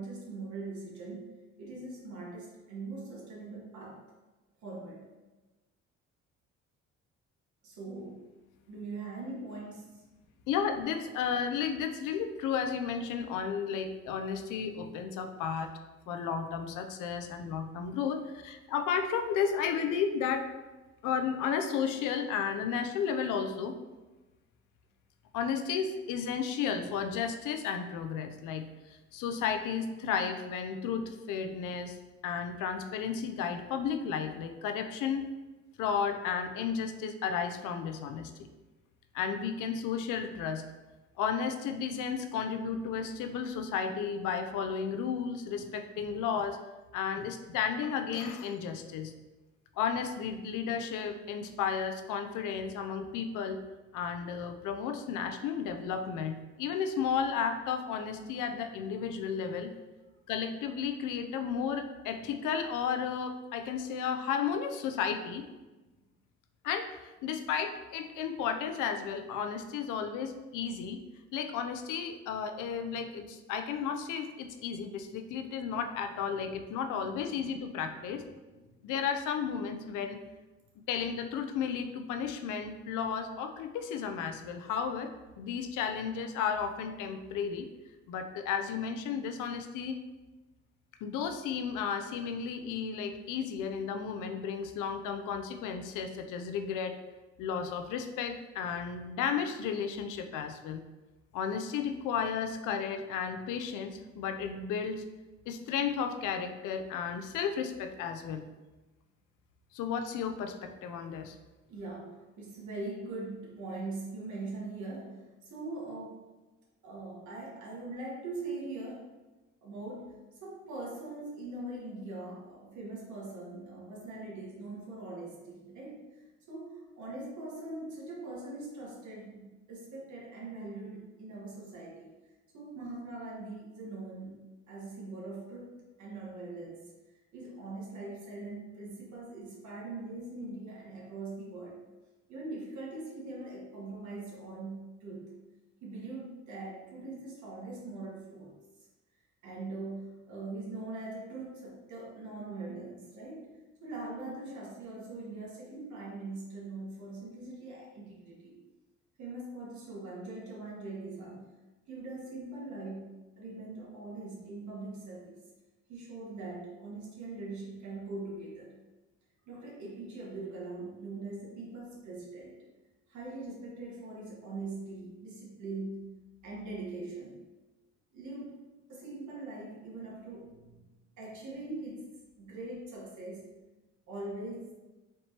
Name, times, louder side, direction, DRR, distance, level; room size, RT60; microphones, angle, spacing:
voice 1, 0.0-1.3 1.6-4.0 4.6-5.1 7.6-8.3 8.7-10.0 76.9-77.0 77.3-77.4 78.2-78.3 78.6-78.7 111.7-116.3 116.8-119.1 119.6-132.1 132.5-134.4 134.7-135.7 136.0-136.9 137.3-141.8 142.3-145.4 145.8-148.6 149.4-153.5 153.8-158.6 159.2-161.5 161.9-165.4 165.9-168.8 169.5-172.6 173.1-177.4 178.1-178.6 178.9-182.1 182.4-183.5 184.1-184.7, right 2 dB, 70° right, -3 dB, 1.3 m, -42 dB
voice 2, 10.5-15.7 16.1-20.5 21.0-23.8 25.3-32.0 32.2-35.3 35.8-38.5 39.1-40.6 41.2-46.6 46.9-49.1 49.8-53.6 53.9-59.7 60.3-65.4 66.6-71.0 71.3-78.2 78.8-80.2 80.9-87.7 88.1-90.0 91.0-97.0 97.4-100.8 101.3-105.0 105.5-108.5 109.7-111.4, left 7 dB, 85° left, 7 dB, 0.5 m, -33 dB
4.3 x 3.2 x 2.8 m, 1.1 s
cardioid pair, 90°, 30 cm